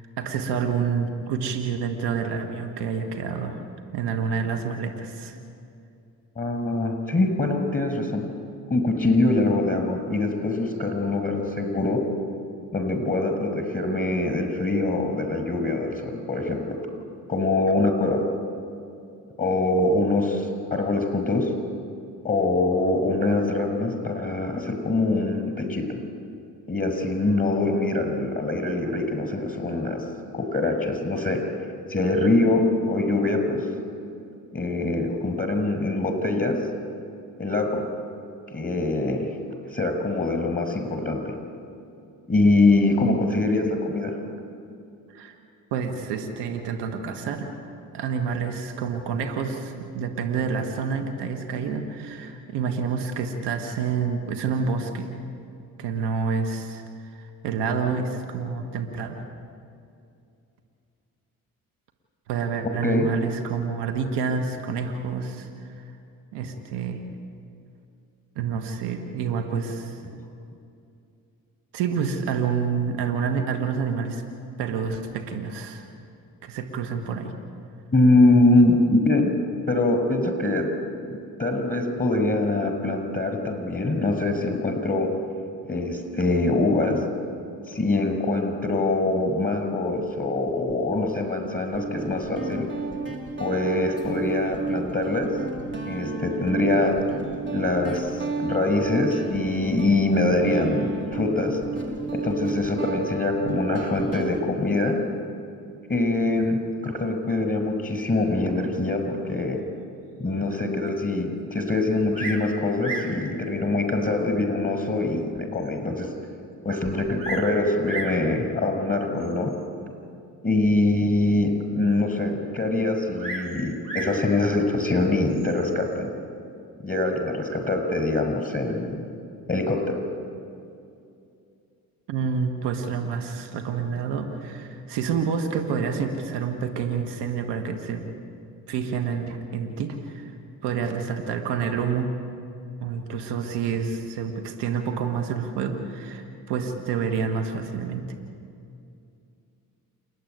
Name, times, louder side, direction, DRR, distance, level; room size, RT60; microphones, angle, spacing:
voice 1, 0.2-3.6 3.9-5.4 45.1-45.4 45.7-47.5 47.9-55.1 55.8-59.3 62.3-65.9 66.3-67.0 68.3-70.0 71.7-74.2 74.6-75.9 76.4-77.3 132.1-138.1 138.7-140.3 140.6-142.1 142.8-148.1, right 6 dB, 80° right, 5 dB, 1.5 m, -28 dB
voice 2, 6.4-8.2 8.7-12.0 12.7-16.8 17.3-18.2 19.4-21.5 22.2-26.0 26.7-30.0 30.3-31.4 31.9-33.7 34.5-36.6 37.4-37.8 38.5-39.3 39.7-41.4 42.3-44.2 62.8-63.1 77.9-79.3 79.7-80.7 81.1-85.1 85.7-87.0 87.7-92.7 93.4-95.3 95.8-97.0 97.5-101.6 102.1-105.0 105.9-109.6 110.2-116.1 116.6-119.5 120.4-126.1 126.8-128.9 129.5-130.0, left 2 dB, 20° left, 4 dB, 5.6 m, -24 dB
Guitar, 90.5-90.7 91.7-104.4, right 3 dB, 30° right, 3.0 m, -31 dB
Bird vocalization bird call bird song, 112.1-112.5 112.8-113.2 114.0-114.1 114.8-114.9 115.4-115.5 115.7-115.8 116.8-117.5 117.8-118.2 119.2-119.5 123.2-124.2 125.3-125.7, right 2 dB, 55° right, 3.4 m, -33 dB
28.0 x 11.0 x 9.3 m, 2.6 s
hypercardioid pair, 50°, 41 cm